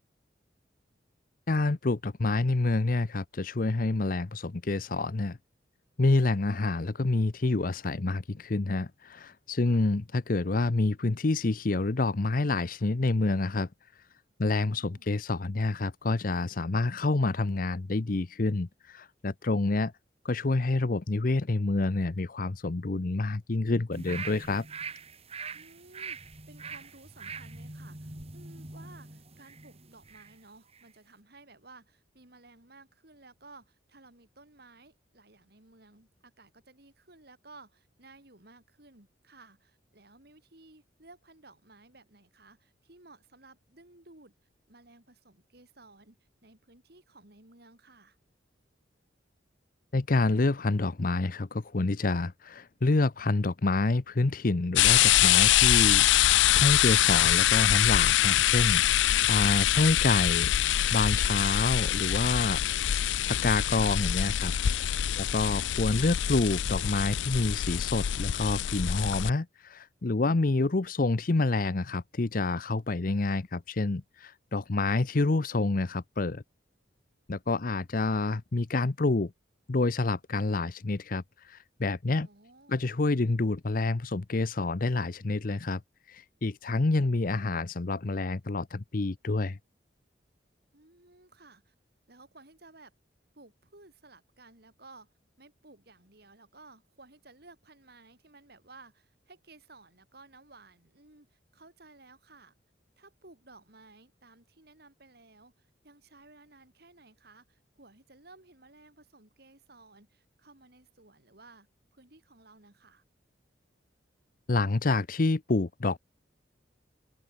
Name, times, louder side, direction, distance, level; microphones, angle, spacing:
voice 1, 1.5-5.4 6.0-13.7 14.4-19.9 20.2-24.6 49.9-60.5 60.9-62.6 63.3-64.5 65.2-76.4 77.3-79.3 79.7-82.3 82.7-85.8 86.1-89.6 114.5-116.0, left 3 dB, 50° left, 0.7 m, -28 dB
voice 2, 9.6-9.9 14.4-15.1 25.5-26.2 26.5-44.3 44.7-48.2 65.1-65.4 82.1-82.8 90.7-91.7 92.1-92.9 93.3-102.6 103.0-113.0, right 3 dB, 55° right, 3.6 m, -56 dB
Mallard Duck Quack Flying Away, 23.9-30.3 30.7-30.8, right 4 dB, 35° right, 3.5 m, -43 dB
sound 1, 54.8-69.3, left 12 dB, 80° left, 0.4 m, -24 dB
head